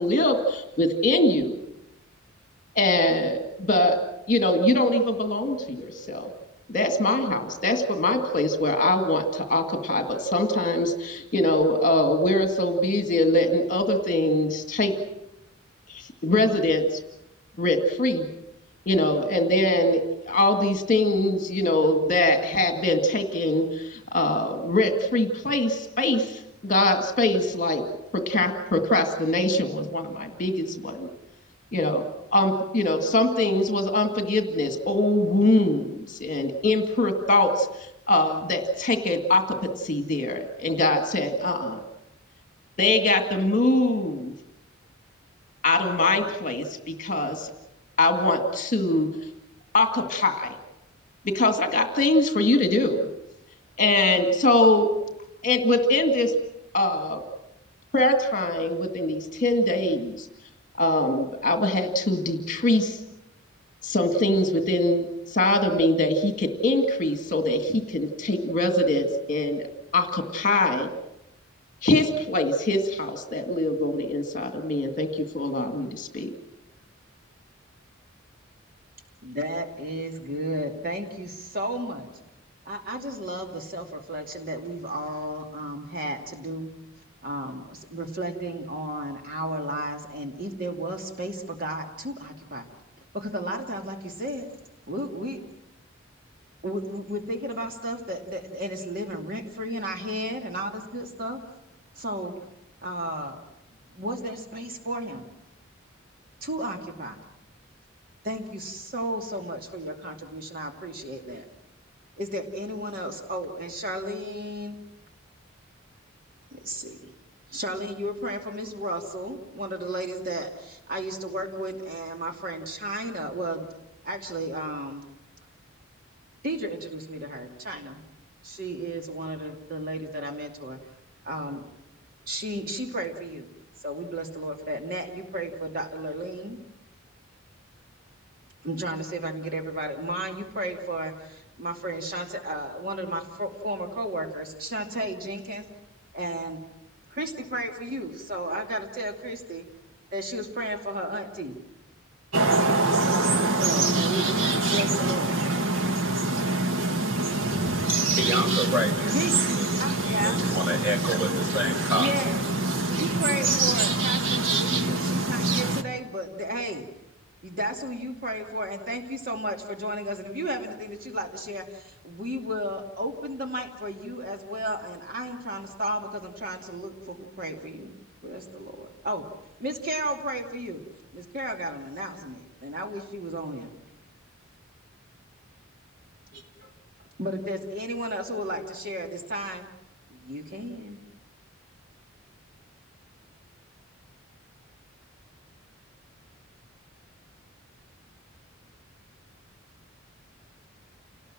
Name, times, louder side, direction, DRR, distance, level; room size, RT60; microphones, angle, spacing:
voice 1, 0.0-1.6 2.8-4.0 4.3-6.3 6.7-14.9 15.9-17.0 17.6-18.3 18.9-27.8 28.1-31.1 31.7-32.0 32.3-37.7 38.1-41.8 42.8-44.3 45.6-47.5 48.0-49.1 49.7-50.5 51.3-53.1 53.8-54.9 55.4-56.3 56.7-57.2 57.9-60.3 60.8-63.0 63.8-69.7 69.9-70.9 71.8-76.3, left 1 dB, 40° left, 6 dB, 2.0 m, -23 dB
voice 2, 79.2-82.1 82.6-86.7 87.2-92.7 93.1-94.5 94.9-95.4 96.6-101.4 101.9-102.3 102.8-103.4 103.9-105.2 106.4-107.2 108.2-111.4 112.2-114.8 116.5-117.1 117.5-123.7 124.0-125.1 126.4-128.0 128.4-130.8 131.2-131.6 132.3-133.5 133.8-136.6 138.6-145.6 146.1-146.6 147.1-149.7 150.1-151.5 153.6-155.4 159.1-159.3 159.8-160.4 161.9-162.4 162.9-166.8 167.4-179.2 179.6-180.8 181.1-183.7 186.3-186.7 187.2-189.7 190.1-191.0, right 1 dB, 45° right, 3 dB, 2.6 m, -33 dB
sound 1, 152.3-165.8, right 2 dB, 80° right, 1.6 m, -25 dB
voice 3, 157.3-162.1 162.5-163.0 163.3-163.8 164.2-164.3, equal, 10° right, 1 dB, 5.3 m, -30 dB
29.0 x 19.0 x 7.7 m, 0.84 s
head